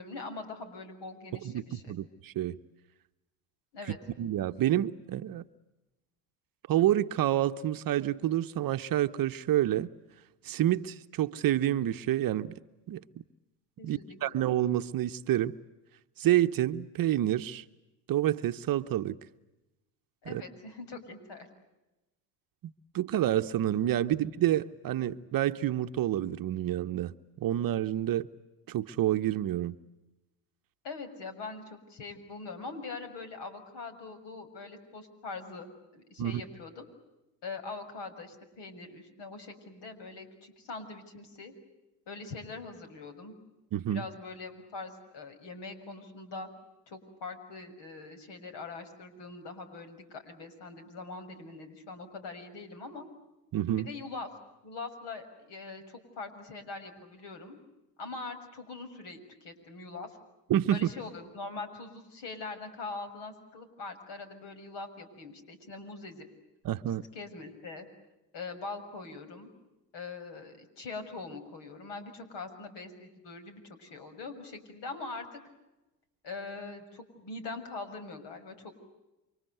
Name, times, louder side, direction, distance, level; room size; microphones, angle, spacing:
voice 1, 0.0-1.9 3.7-4.0 13.8-14.4 20.2-21.5 30.8-35.7 35.9-36.9 37.4-41.5 42.1-43.3 43.9-46.5 46.9-53.1 53.8-54.3 54.6-57.6 58.0-60.2 60.7-66.3 67.1-67.9 68.3-69.5 69.9-75.4 76.2-78.7, left 3 dB, 55° left, 6.8 m, -42 dB
voice 2, 1.4-2.6 4.2-5.4 6.7-9.9 10.4-12.6 12.9-13.0 13.8-15.5 16.2-17.6 18.1-19.2 20.3-20.4 22.9-28.3 28.7-29.8 36.2-36.4 43.7-44.0 53.5-53.9 60.5-60.9 66.6-67.0, right 12 dB, 45° right, 1.1 m, -28 dB
29.5 x 24.5 x 8.0 m
hypercardioid pair, 85°, 48 cm